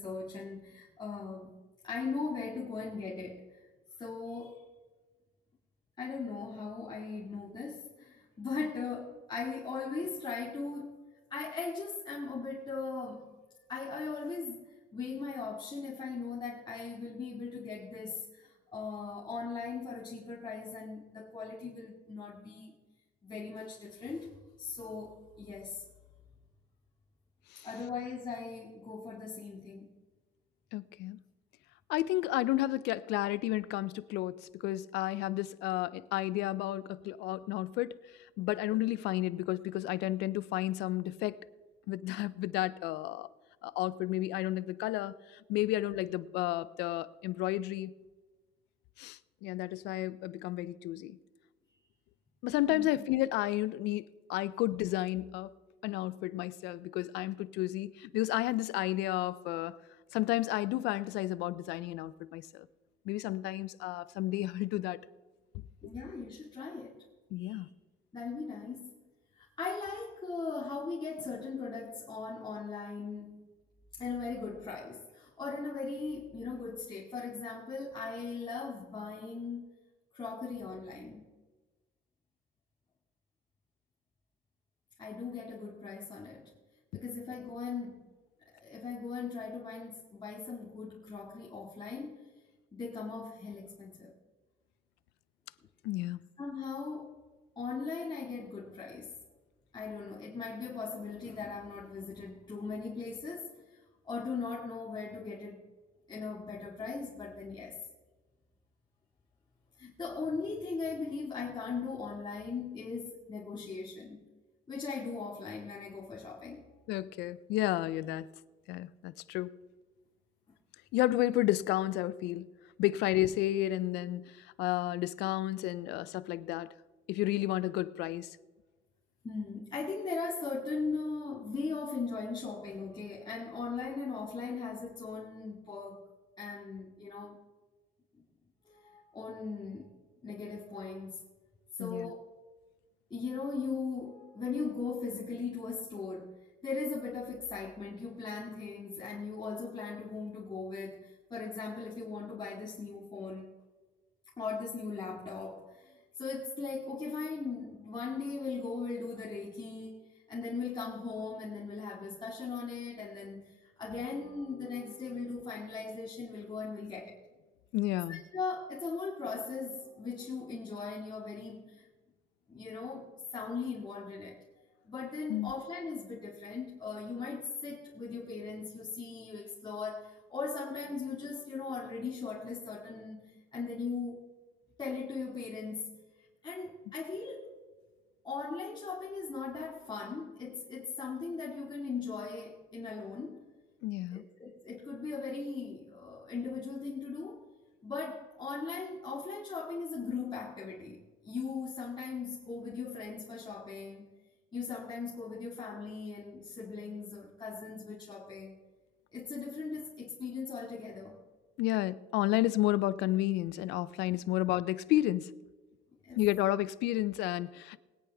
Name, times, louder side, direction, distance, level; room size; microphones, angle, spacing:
voice 1, 0.0-1.6 1.8-3.7 4.0-4.7 6.0-11.0 11.3-13.4 13.7-22.7 23.2-25.8 27.6-30.0 52.7-52.9 65.8-67.0 67.4-67.7 68.1-69.0 69.3-73.5 73.9-79.7 80.1-81.2 85.0-86.5 86.9-88.1 88.6-92.2 92.7-94.1 96.4-97.2 97.6-99.1 99.7-105.6 106.1-107.8 109.8-114.2 114.7-116.6 129.2-136.1 136.4-137.4 138.1-138.2 138.7-139.9 140.2-141.2 141.8-142.3 143.1-153.5 154.4-167.2 168.1-171.9 172.5-174.4 174.9-184.2 184.8-187.6 188.2-193.4 194.1-197.4 197.8-204.2 204.5-208.6 209.1-211.2 214.3-214.4 216.0-216.2, left 4 dB, 25° left, 2.2 m, -39 dB
voice 2, 30.7-31.2 31.9-37.9 38.4-41.4 41.9-43.3 43.6-47.9 49.0-51.2 52.4-54.0 54.3-55.5 55.8-59.8 60.1-62.7 63.1-65.0 67.3-67.7 95.8-96.2 116.9-118.3 118.7-119.5 120.9-122.5 122.8-126.7 127.1-128.4 141.8-142.1 167.7-168.2 175.3-175.5 193.8-194.2 211.6-215.3 216.2-217.8, left 16 dB, 90° left, 0.6 m, -32 dB
21.0 x 9.9 x 3.5 m
cardioid pair, 110°, 17 cm